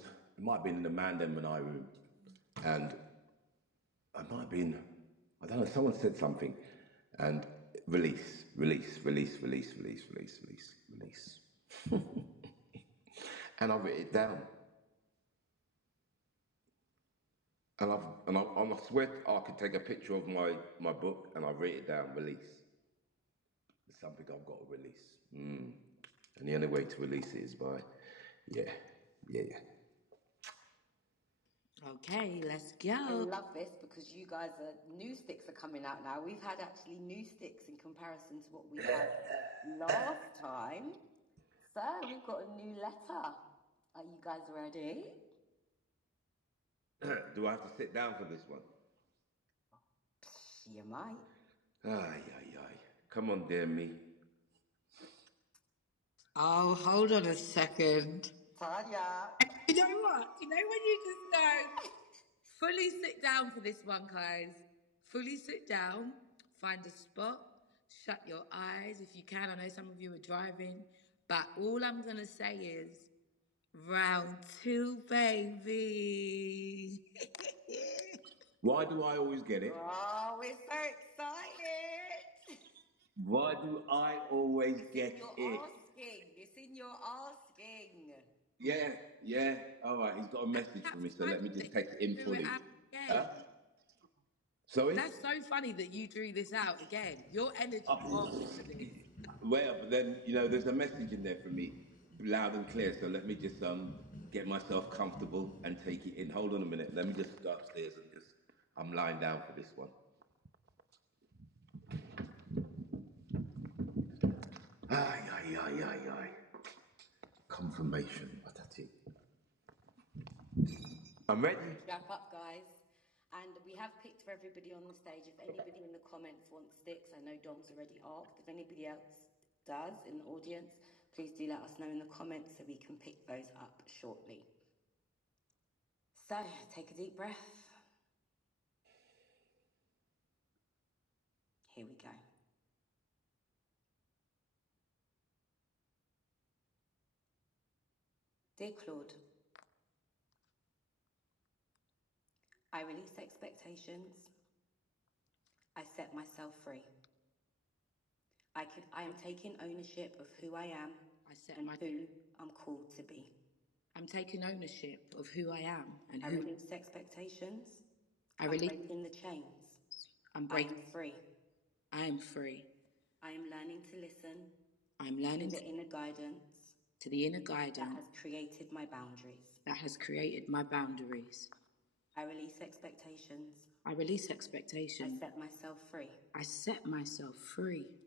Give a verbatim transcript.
it might have been in the Mandem and I room, and I might have been, I don't know, someone said something, and release, release, release, release, release, release, release, release. And I wrote it down. And, I've, and I, I swear I could take a picture of my, my book and I write it down, release. It's something I've got to release. Mm. And the only way to release it is by, yeah, yeah, yeah. Okay, let's go. I love this because you guys are, new sticks are coming out now. We've had actually new sticks in comparison to what we had last time. So we've got a new letter. Are you guys ready? Do I have to sit down for this one? You might. Ay, ay, ay. Come on, dear me. Oh, hold on a second. Tanya. You know what? You know when you just go, fully sit down for this one, guys. Fully sit down, find a spot, shut your eyes if you can. I know some of you are driving, but all I'm going to say is, round two, baby. Why do I always get it? Oh, we're so excited. Why do I always get You're it? Asking. It's in your asking. Yeah, yeah. All right, he's got a message for me, so let me just take it in fully. Huh? Sorry? That's so funny that you drew this out again. Your energy oh. for this. Well, but then, you know, there's a message in there for me, loud and clear, so let me just um get myself comfortable and take it in. Hold on a minute. Let me just go upstairs and just, I'm lying down for this one. Ay, ay, ay, ay, ay. Confirmation. That's it. I'm ready. Wrap up, guys. And we have picked for everybody on the stage. If anybody in the comments wants sticks, I know Dom's already asked. If anybody else does in the audience, please do let us know in the comments so we can pick those up shortly. So, take a deep breath. Here we go. Dear Claude, I release expectations. I set myself free. I could, I am taking ownership of who I am I set and my, who I'm called to be. I'm taking ownership of who I am and I who... I release expectations. I I'm release... breaking the chains. I'm breaking... I am free. I am free. I am learning to listen. I'm learning to the inner guidance. To the inner guidance that has created my boundaries. That has created my boundaries. I release expectations. I release expectations. I set myself free. I set myself free.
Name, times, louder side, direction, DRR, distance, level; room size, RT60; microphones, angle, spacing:
voice 1, 0.0-1.9 2.3-3.0 4.1-4.9 5.4-7.5 7.9-11.4 11.7-14.5 17.8-22.6 23.9-25.7 26.3-28.8 29.3-29.6 30.4-30.6 38.8-40.1 47.0-48.6 51.8-54.0 54.9-55.3 78.2-78.3 78.6-79.8 81.4-81.5 82.7-82.8 83.2-85.6 87.7-87.8 88.6-92.5 93.1-93.3 94.7-95.0 97.9-101.7 102.1-103.9 104.3-108.3 108.8-109.9 111.9-117.1 117.5-118.9 120.1-121.8, right 3 dB, 50° right, 7 dB, 0.8 m, -38 dB
voice 2, 31.8-33.3 56.3-58.3 59.7-61.7 62.6-64.5 65.1-66.1 66.6-67.4 67.9-70.8 71.3-73.0 73.7-78.2 90.8-90.9 91.2-91.7 92.2-92.6 92.9-93.2 95.0-97.8 98.1-98.3 98.7-98.8 161.3-161.8 163.9-166.4 168.4-168.7 169.9-170.1 170.3-170.7 171.9-172.6 175.0-175.5 177.0-178.0 179.7-181.5 183.8-185.2 186.3-187.9, left 4 dB, 55° left, 12 dB, 0.9 m, -37 dB
voice 3, 33.1-39.1 39.6-40.1 40.4-41.0 41.7-43.4 43.9-45.2 50.2-51.2 58.6-59.4 59.8-60.0 60.3-62.5 79.7-82.7 84.9-85.7 86.0-88.2 121.9-122.7 123.3-129.0 129.7-134.4 136.2-137.9 141.7-142.2 148.6-149.2 152.7-154.1 155.8-156.9 158.5-161.0 161.5-163.3 166.2-167.8 168.5-169.6 170.5-171.2 173.2-174.5 175.4-176.7 177.8-179.4 182.1-183.5 185.0-186.2, left 1 dB, 5° left, 3 dB, 1.6 m, -47 dB
sound 1, 97.0-106.9 107.4-107.6, equal, 40° left, 6.8 m, -54 dB
24.0 x 23.5 x 4.8 m, 1.1 s
head